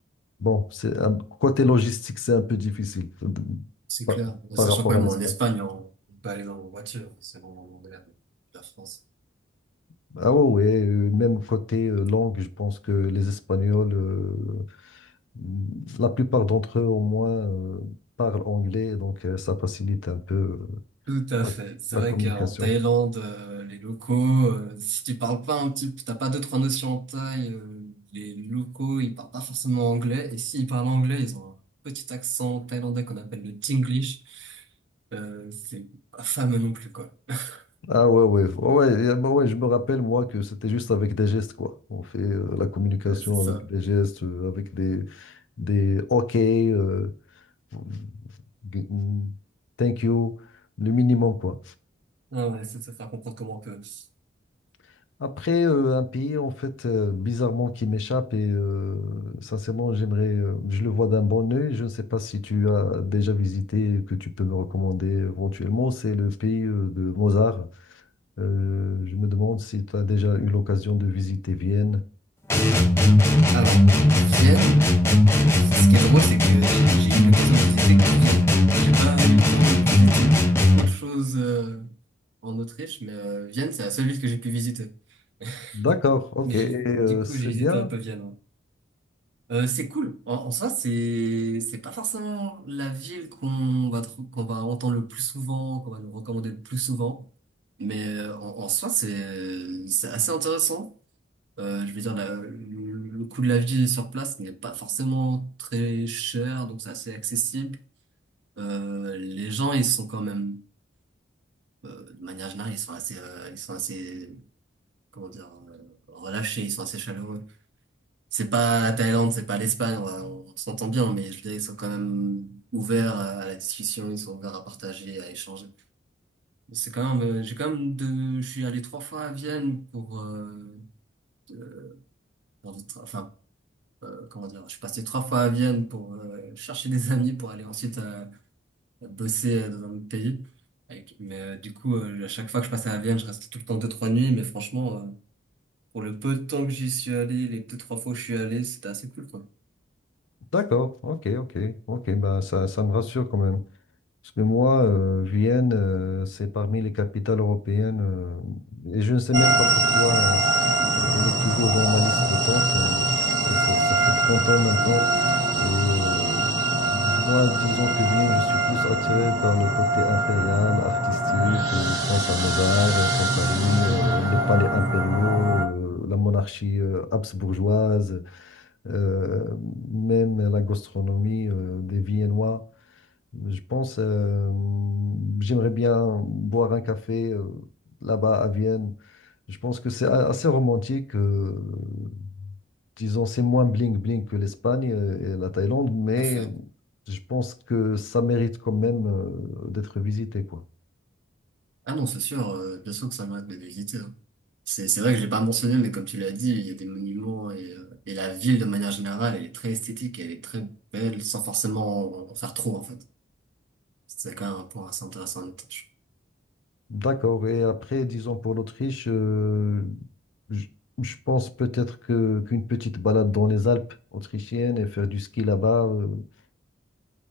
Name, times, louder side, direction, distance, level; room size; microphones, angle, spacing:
voice 1, 0.4-3.6 4.1-4.2 4.6-5.1 10.1-14.6 15.3-17.9 18.2-20.8 21.9-22.7 37.9-47.1 47.7-48.1 48.7-49.3 49.8-50.3 50.8-51.6 55.2-67.7 68.4-72.0 85.7-87.9 150.5-153.6 154.4-160.7 160.9-182.6 183.3-187.6 188.0-188.9 189.5-192.2 193.0-196.6 197.1-200.6 216.9-220.0 220.5-220.7 221.0-223.9 224.1-226.2, left 4 dB, 75° left, 0.5 m, -24 dB
voice 2, 3.9-8.0 8.5-9.0 21.1-31.5 31.8-34.6 35.1-35.9 36.1-37.6 43.1-43.7 52.3-54.0 73.5-74.8 75.5-78.5 78.7-80.4 80.7-81.9 82.4-84.9 85.4-85.8 86.4-88.3 89.5-97.3 97.8-100.9 101.6-107.8 108.6-110.6 111.8-114.4 115.2-117.4 118.3-125.7 126.7-130.9 131.5-132.0 132.6-133.3 134.0-138.4 139.0-140.4 140.9-145.2 145.9-149.4 173.9-174.1 196.3-196.5 201.9-204.1 204.7-213.0 214.2-215.8, right 4 dB, 70° right, 0.6 m, -28 dB
sound 1, 72.5-81.0, left 1 dB, 15° left, 0.4 m, -17 dB
sound 2, 159.3-175.7, right 2 dB, 20° right, 0.9 m, -23 dB
5.4 x 3.4 x 2.7 m
head